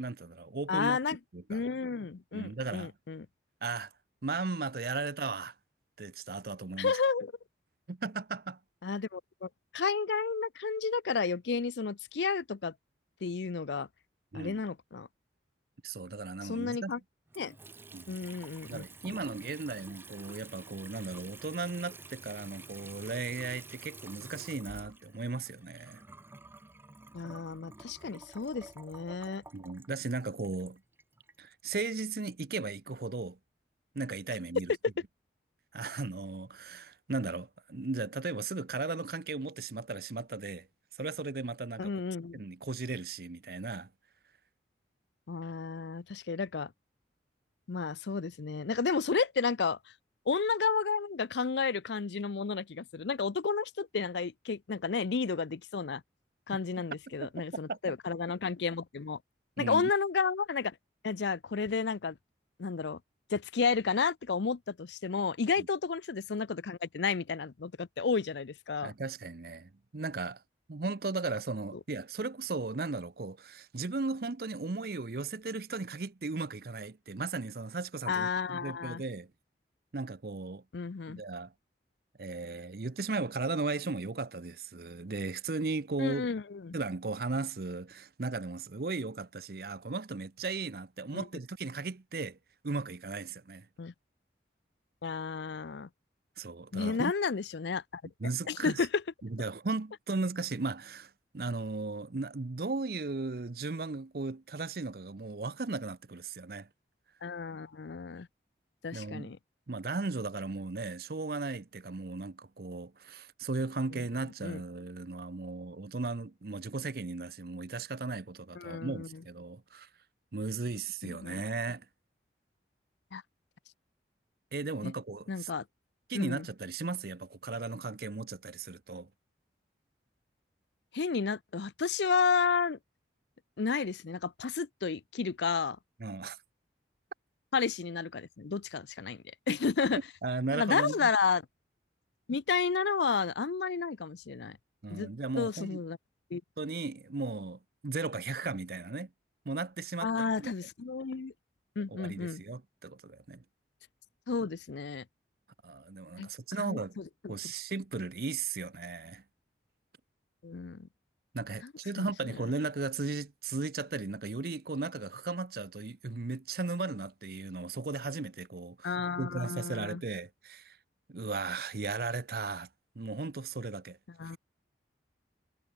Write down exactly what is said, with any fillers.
なんつうんだろう、オープンマああ、なインドん、うというか、ん、ううん、ん、だから、うん、うん。あ、まんまとやられたわってちょっと後々思いました。ああ、でも、海外な感じだから余計にその付き合うとかっていうのがあれうん。なのかな。そう、だからなんか難しそんなにかん、ね。い。うんうんうんだからうん。今の現代のこう、やっぱこう、なんだろう、大人になってからのこう、恋愛って結構難しいなって思いますよね。ああ、まあ確かにそうですね。うん、だし、なんかこう、誠実に行けば行くほど、なんか痛い目見るし、あの、なんだろう。じゃあ、例えばすぐ体の関係を持ってしまったらしまったで、それはそれでまたなんうかこう、んにこじれるし、みたいな。うん。ああ、確かになんか、まあそうですね。なんかでもそれってなんか、女側がなんか考える感じのものな気がする。なんか男の人ってなんか、け、なんかね、リードができそうな感じなんですけど、なんかその、例えば体の関係持っても、なんかうん。女の側はなんか、いやじゃあこれでなんか、なんだろう、じゃあ付き合えるかなとか思ったとしても、意外と男の人ってそんなこと考えてないみたいなのとかって多いじゃないですあ、か。確かにね。なんか、本当だからその、いや、それこそ、なんだろう、こう、自分が本当に思いを寄せてる人に限ってうまくいかないって、まさにその幸子さんと同じ状況ああ、で、なんかこう、じうんうん。ゃあ、えー言ってしまえば体の相性も良かったです。で、普通にうこう、んうんうん。普段こう話す中でもすごい良かったし、あー、この人めっちゃいいなって思ってる時に限ってうまくいかないんですよね。うん。ああ、そう。だからね、ほん、なんなんでしょうね、あれっ難て。しい。だから本当難しい。まあ、あのーな、どういう順番がこう正しいのかがもう分かんなくなってくるっすよね。ああ、でも、確かに。まあ男女だからもうね、しょうがないっていうかもうなんかこう、そういう関係になっちゃうん。うのはもう大人の、もう自己責任だし、もう致し方ないことだうとは思うんですけん。ど、むずいっすよね。あ、え、でもなんえ、かこう、好なんか、きになっちゃっうん。たりしますやっぱこう体の関係を持っちゃったりすると。変にな、私はないですね。なんかパスッと切るか、うん。彼氏になるかですね。どっちかしかないんで。あ、ななんかだらるほどね。だらみたいなのはあんまりないかもしれない。ずっうん。じゃあもうと、そうそ本うだ。当にもうゼロかひゃくかみたいなね。もうなってしまったらああ、多分もそういう。ううんわりですうんうん。よってことだよね。そうですね。あーでもなんかえ、そっちの方がかん、そうです。こうシンプルでいいっすよね。うん。なんかなんつうんで中途半端にこう連すかね。絡が続い、続いちゃったり、なんかよりこう仲が深まっちゃうといめっちゃ沼るなっていうのをそこで初めてこう痛感させられあて、うわーやられた。もうほんとそれだけ。あ。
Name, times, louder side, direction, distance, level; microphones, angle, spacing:
voice 1, 0.0-1.0 1.3-1.7 2.3-2.9 3.6-3.9 4.2-5.5 6.0-6.9 7.9-8.6 14.3-14.6 15.8-16.9 17.9-18.2 18.6-26.0 29.5-30.8 31.4-33.4 33.9-34.7 35.7-40.7 41.0-41.9 42.3-43.9 57.2-57.3 57.7-57.8 59.6-59.9 68.8-70.4 70.7-79.3 79.9-80.6 81.1-81.5 82.2-86.3 86.7-92.4 92.6-93.7 96.4-97.1 98.2-98.9 99.2-106.7 108.9-109.3 109.7-119.9 120.3-121.9 124.5-125.5 126.1-129.1 136.0-136.4 140.2-141.1 144.8-145.8 146.6-149.1 149.5-150.1 150.4-150.7 151.9-153.4 155.6-157.0 157.3-159.2 161.3-168.9 169.2-170.8 171.1-172.7 173.0-174.0, right 3 dB, 55° right, 0.7 m, -36 dB
voice 2, 0.7-1.2 1.5-3.3 6.8-7.3 8.8-12.7 13.2-13.9 14.3-15.1 16.4-17.0 17.4-17.6 18.1-19.2 27.1-29.4 41.8-42.4 45.3-46.7 47.7-49.8 50.3-56.0 56.5-59.2 59.6-60.7 61.0-62.2 62.6-63.0 63.3-68.9 78.1-79.0 80.7-81.2 86.0-86.8 91.1-91.2 93.8-93.9 95.0-95.9 96.7-98.0 98.5-98.9 107.2-108.3 108.8-109.4 113.9-114.0 114.4-114.6 118.6-119.2 121.0-121.4 123.1-123.2 124.8-124.9 125.3-125.6 126.1-126.5 130.9-132.8 133.6-135.8 137.5-140.0 140.5-141.4 142.3-144.6 144.9-145.1 145.4-146.0 146.3-146.4 150.0-151.3 151.8-152.4 154.3-155.0 156.2-156.3 156.6-157.3 160.4-160.9 161.6-162.4 168.8-170.0 174.2-174.4, left 5 dB, 75° left, 0.5 m, -32 dB
Water tap faucet / Sink (filling or washing) / Trickle dribble, 17.3-31.4, right 3 dB, 10° right, 0.5 m, -50 dB
head